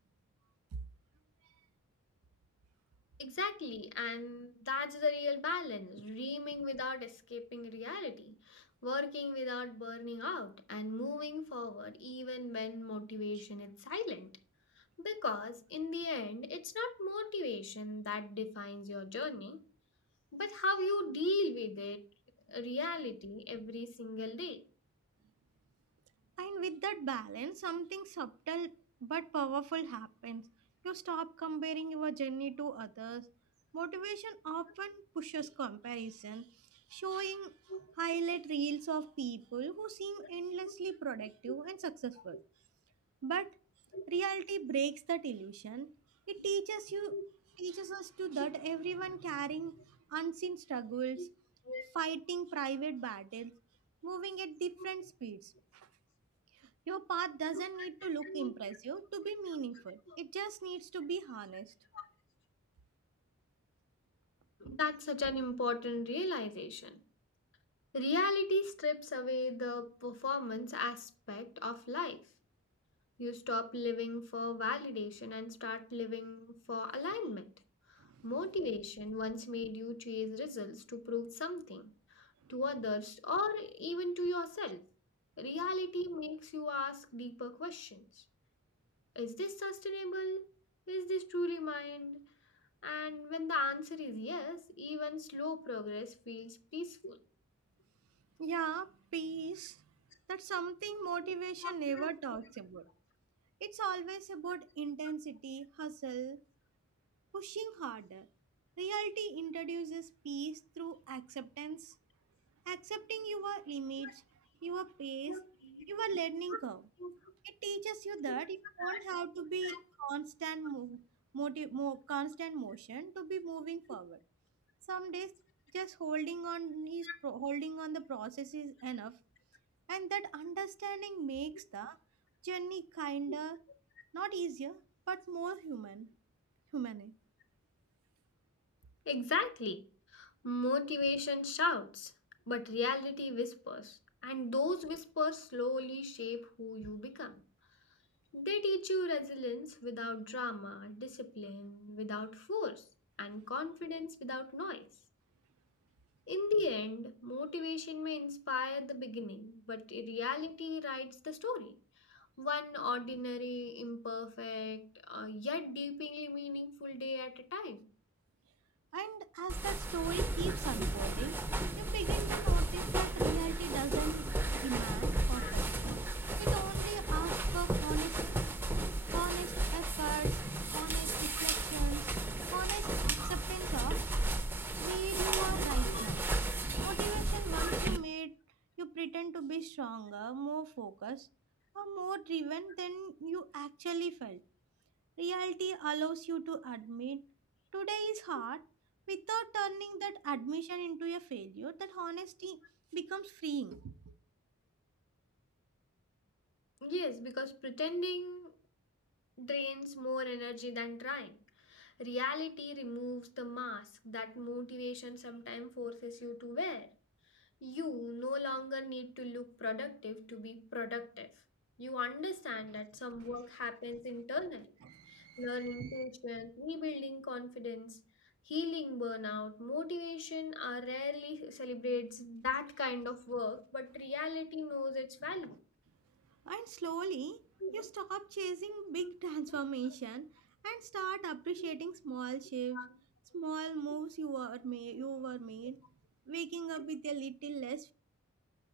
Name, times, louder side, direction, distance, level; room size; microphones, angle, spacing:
voice 1, 3.2-14.3 15.0-19.6 20.3-22.0 22.5-24.6 37.7-37.8 40.6-40.7 43.9-44.0 47.1-47.2 49.0-49.1 51.2-51.3 51.6-51.8 57.8-57.9 58.2-58.5 60.1-60.2 61.9-62.0 64.6-67.0 67.9-72.2 73.2-77.5 78.2-81.9 82.2-84.8 85.4-88.2 89.2-90.5 90.9-92.2 92.8-97.2 101.2-101.3 101.6-102.4 114.0-114.1 115.3-115.8 116.5-116.6 117.0-117.1 118.3-118.4 118.8-119.0 119.6-119.8 127.0-127.1 133.3-133.4 139.1-139.8 140.1-142.1 142.5-147.4 148.3-152.8 153.2-154.9 156.3-161.7 162.1-167.9 175.2-175.6 185.6-186.1 206.8-208.5 209.4-211.4 211.7-216.9 217.6-221.3 221.8-224.7 225.1-228.0 228.5-235.6 237.6-237.8 239.0-239.1 241.6-241.7 242.7-242.9, left 3 dB, 60° left, 0.8 m, -37 dB
voice 2, 26.4-28.7 29.0-30.5 30.8-33.2 33.7-36.4 36.9-37.5 38.0-42.4 43.2-43.5 44.1-45.9 46.3-47.1 47.6-49.7 50.1-51.2 51.9-53.5 54.0-55.9 56.9-61.7 64.6-64.8 78.2-78.3 98.4-99.8 100.3-102.8 103.6-106.4 107.3-108.3 108.8-111.9 112.7-114.1 114.6-115.4 115.9-116.8 117.4-121.0 121.3-124.2 124.9-125.3 125.7-129.1 129.9-132.0 132.4-133.6 134.1-134.8 135.1-136.1 136.7-137.1 168.9-171.4 171.7-176.0 176.4-178.4 179.1-180.4 180.7-182.1 182.5-184.0 184.8-186.2 186.8-188.3 188.8-191.3 191.7-194.4 195.2-197.2 197.7-198.6 199.1-202.6 202.9-203.9 224.9-226.0 236.5-237.4 237.7-240.3 240.6-242.8 243.3-245.8 246.3-247.9, right 6 dB, 85° right, 0.4 m, -38 dB
sound 1, 169.5-188.0, right 2 dB, 10° right, 0.4 m, -34 dB
6.2 x 4.9 x 6.8 m
head